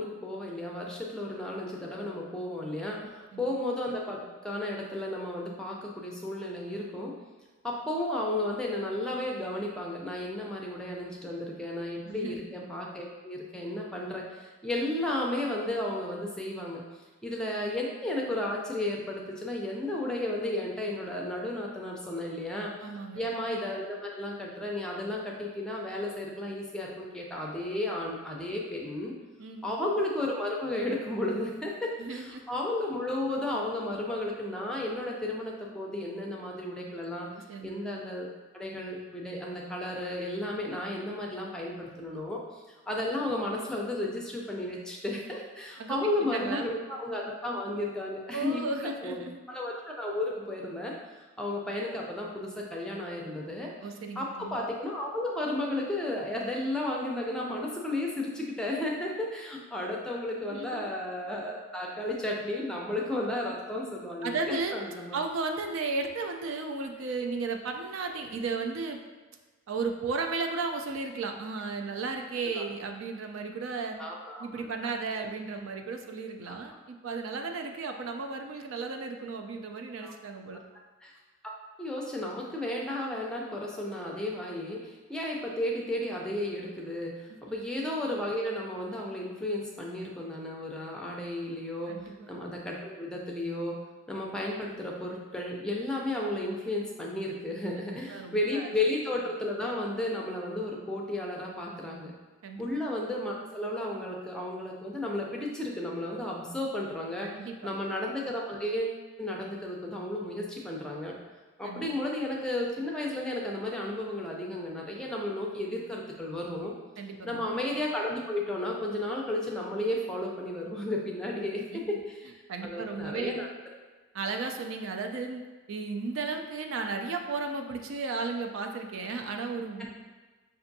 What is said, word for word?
போவோம் இல்லையா? வருஷத்துல ஒரு நாலஞ்சு தடவை நம்ம போவோம் இல்லையா? போகும்போது அந்த பக்கான இடத்துல நம்ம வந்து பார்க்கக்கூடிய சூழ்நிலை இருக்கும். அப்பவும் அவங்க வந்து என்ன நல்லாவே கவனிப்பாங்க. நான் என்ன மாரி உடை அணிஞ்சுட்டு வந்திருக்கேன், நான் எப்படி இருக்கேன், பார்க்க எப்படி இருக்கேன், என்ன பண்றேன், எல்லாமே வந்து அவங்க வந்து செய்வாங்க. இதுல என்ன எனக்கு ஒரு ஆச்சரியம் ஏற்படுத்துச்சுன்னா, எந்த உடைய வந்து என்ட்ட என்னோட நடுநாத்தனார் சொன்னேன் இல்லையா? ஆமாங்க. "ஏம்மா இத இந்த மாரிலாம் கட்டுற, நீ அதெல்லாம் கட்டிட்டீன்னா வேலை செய்றதுக்கெல்லாம் ஈஸியா இருக்கும்னு" கேட்டா. அதே ஆண், அதே பெண், ம். அவங்களுக்கு ஒரு மருமக எடுக்கும் பொழுது, அவங்க முழுவதும் அவங்க மருமகளுக்கு நான் என்னோட திருமணத்தப்போது என்னென்ன மாதிரி உடைகள் எல்லாம், சரி. எந்த அந்த ஆடைகள், விடை அந்த கலரு எல்லாமே நான் எந்த மாரிலாம் பயன்படுத்தனனோ, அதெல்லாம் அவங்க மனசுல வந்து ரெஜிஸ்டர் பண்ணி வச்சுட்டு, அங்க அவங்க போயிட்டீங்களா? மருமகளுக்கு அவங்க அதத்தான் வாங்கியிருக்காங்க. இப்ப ஓ! போன வருஷம் நான் ஊருக்கு போயிருந்தேன். அவங்க பையனுக்கு அப்பதான் புதுசா கல்யாணம் ஆயிருந்தது. ஓ! சரிங்க, அப்ப சரிங்க. பார்த்தீங்கன்னா, அவங்க மருமகளுக்கு அதெல்லாம் வாங்கியிருந்தாங்க. நான் மனசுக்குள்ளேயே சிரிச்சுக்கிட்டேன். அடுத்தவங்களுக்கு வந்தா தக்காளி சட்னி, நம்மளுக்கு வந்தா ரத்தம் சொல்லுவாங்க இல்லையா? அதாவது அந்த மாரி. அவங்க வந்து அந்த இடத்த வந்து உங்களுக்கு நீங்க இத பண்ணாதீ இத வந்து ஒரு போற மேல கூட அவங்க சொல்லியிருக்கலாம். "ஆ நல்லா இருக்கே!" அதுதான். அப்படின்ற மாரி கூட, ஆமா, "இப்படி பண்ணாத" அப்படின்ற மாரி கூட சொல்லியிருக்கலாம். இப்ப அது நல்லா தானே இருக்கு. அப்ப நம்ம மருமகளுக்கு நல்லா தானே இருக்கணும் அப்படின்ற மாரி நெனச்சுட்டாங்க போல. அப்ப யோசிச்சேன். நமக்கு வேண்டாம் வேண்டான்னு குறை சொன்ன அதே வாயி, ஏன் இப்ப தேடி தேடி அதையே எடுக்குது? அப்ப ஏதோ ஒரு வகையில நம்ம வந்து அவங்கள இன்ஃப்ளூயன்ஸ் பண்ணியிருக்கோம் தானே! ஒரு ஆடையிலயோ, கண்டிப்பா. நம்ம அத கட்டுற விதத்திலயோ, நம்ம பயன்படுத்துற பொருட்கள் எல்லாமே அவங்கள இன்ஃப்ளூயன்ஸ் பண்ணியிருக்கு. கண்டிப்பா. ரொம்ப வெளி வெளி தோற்றத்துல தான் வந்து நம்மள வந்து ஒரு போட்டியாளரா பார்க்குறாங்க. உள்ள கண்டிப்பா, வந்து மனசளவுல அவங்களுக்கு அவங்களுக்கு வந்து நம்மள பிடிச்சிருக்கு. நம்மள வந்து அப்சர்வ் பண்றாங்க. கண்டிப்பா, நம்ம நடந்துக்கிற மாதிரியே நடந்துக்கிறதுக்கு வந்து அவங்களும் முயற்சி பண்றாங்க. கண்டிப்பா, அப்படிங்கும்பொழுது எனக்கு சின்ன வயசுலேருந்து எனக்கு அந்த மாரி அனுபவங்கள் அதிகங்க. நெறைய நம்மள நோக்கி எதிர்கருத்துக்கள் வரும். நம்ம கண்டிப்பாங்க. அமைதியா கடந்து போயிட்டோம்னா, கொஞ்ச நாள் கழிச்சு நம்மளையே ஃபாலோ பண்ணி வருவாங்க பின்னாடியே. அது கண்டிப்பா வந்து ரொம்பவே நெறைய நடந்திருக்கு. அழகா சொன்னீங்க. அதாவது இந்த அளவுக்கு நான் நெறைய போராம பிடிச்சு ஆளுங்கள பார்த்துருக்கேன். ஆனா ஒரு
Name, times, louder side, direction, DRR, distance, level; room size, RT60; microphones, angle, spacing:
voice 1, 0.0-7.1 7.6-16.8 17.2-22.7 23.1-29.1 29.6-37.3 37.6-38.3 38.5-49.2 49.5-51.0 51.4-53.7 54.2-65.2 72.5-72.6 74.0-75.0 76.5-76.6 80.0-80.1 81.0-81.1 81.8-93.8 94.1-102.1 102.6-111.1 111.6-116.7 117.2-123.5, left 1 dB, 5° left, -2 dB, 0.4 m, -33 dB
voice 2, 12.0-12.4 22.8-23.2 29.4-29.7 32.0-32.4 37.3-37.7 45.8-46.7 48.3-49.4 53.8-54.6 60.5-60.9 64.2-64.8 65.1-69.0 69.7-74.0 74.4-80.6 87.3-87.5 91.9-92.3 98.1-98.7 102.4-102.7 107.3-107.6 111.6-111.9 117.0-117.4 121.7-121.8 122.5-123.3 124.1-125.4 125.7-129.9, right 4 dB, 80° right, 4 dB, 0.4 m, -34 dB
5.4 x 2.5 x 2.6 m, 1.3 s
head